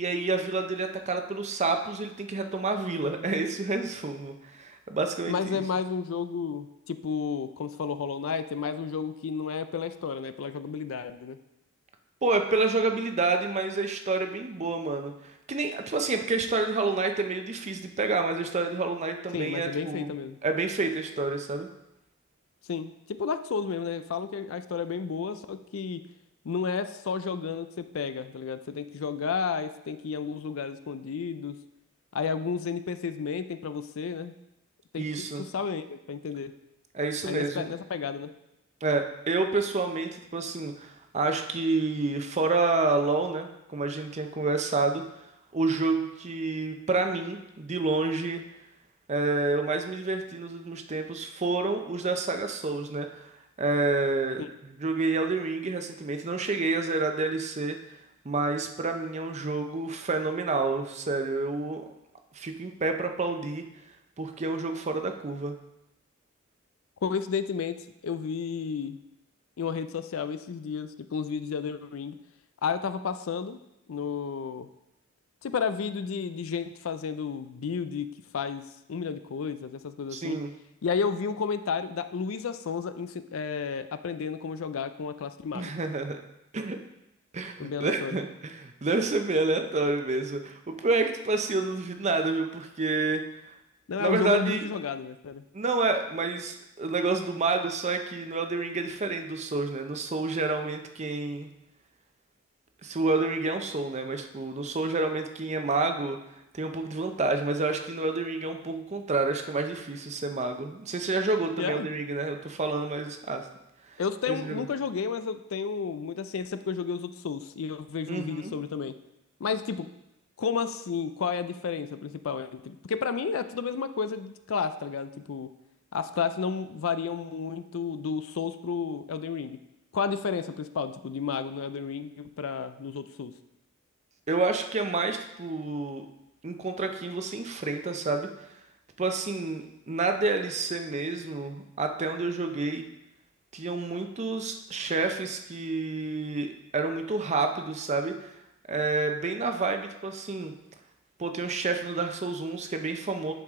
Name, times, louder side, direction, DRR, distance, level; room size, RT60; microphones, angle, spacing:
voice 1, 0.0-5.6 12.2-20.1 20.4-21.7 35.0-35.5 36.9-37.7 38.8-45.1 45.5-48.4 49.1-53.3 53.6-57.8 58.2-61.8 62.3-63.6 64.2-65.6 80.1-80.5 85.5-86.2 86.5-86.8 87.3-93.2 94.0-94.6 95.5-101.5 102.8-106.2 106.5-113.5 114.3-114.6 118.1-118.5 134.3-136.1 136.4-138.3 139.0-142.9 143.5-148.3 148.7-150.5 151.2-153.3, right 3 dB, 35° right, 6 dB, 0.7 m, -29 dB
voice 2, 5.3-11.4 19.3-20.4 22.7-26.0 26.4-31.6 32.1-34.3 34.9-35.3 35.5-36.5 37.3-38.3 54.4-54.5 67.0-67.8 68.0-69.0 69.6-72.2 72.6-73.6 73.9-74.7 75.4-80.4 80.8-85.7 87.6-88.2 93.9-95.4 111.6-111.9 114.0-118.9 119.4-119.9 120.4-125.5 125.9-129.6 129.9-133.3, left 6 dB, 85° left, 11 dB, 0.4 m, -32 dB
11.0 x 4.7 x 3.7 m, 0.87 s
head